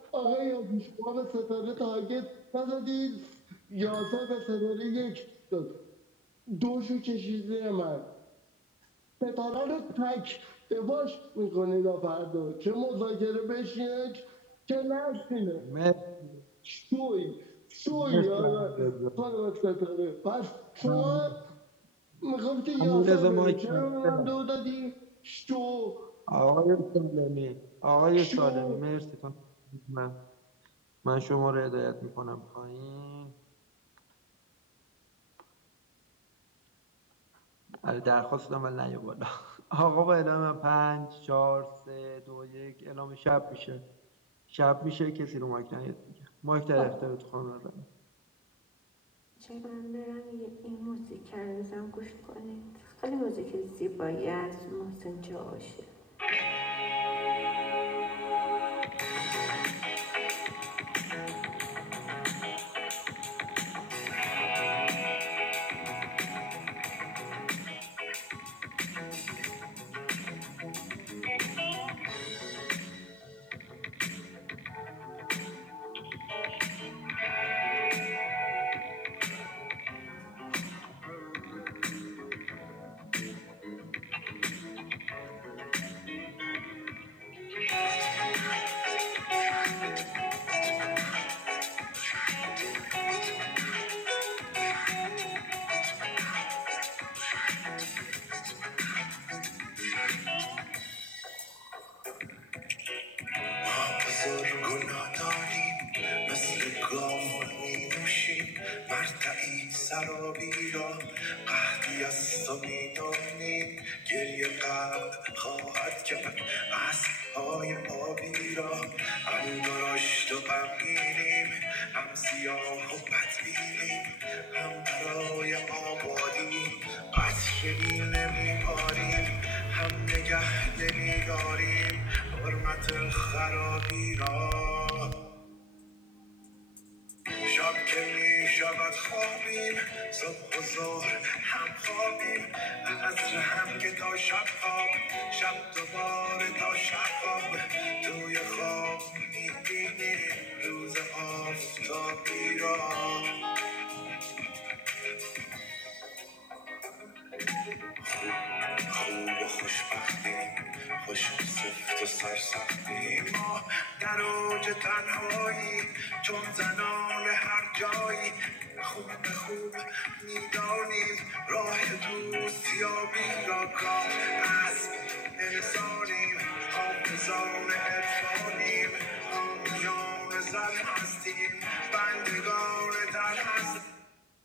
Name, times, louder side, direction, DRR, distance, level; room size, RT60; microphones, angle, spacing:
voice 1, 0.1-2.3 2.5-5.2 5.5-5.7 6.5-8.0 9.2-14.2 14.7-15.6 16.6-17.3 17.7-18.9 19.2-21.4 22.2-24.9 25.2-26.1 28.1-28.8, right 1 dB, 30° right, 5 dB, 1.4 m, -32 dB
voice 2, 18.1-19.1 20.8-21.2 22.8-24.3 26.3-27.6 27.8-29.3 29.9-30.1 31.0-33.3 37.8-43.8 44.5-45.9 46.4-47.8, right 3 dB, 90° right, 12 dB, 1.2 m, -28 dB
voice 3, 49.4-183.8, left 1 dB, 5° left, 0 dB, 5.4 m, -33 dB
sound 1, 127.2-135.1, right 3 dB, 75° right, 0.9 m, -34 dB
sound 2, 128.2-133.8, left 2 dB, 65° left, 3.3 m, -45 dB
27.5 x 22.5 x 8.8 m, 0.99 s
head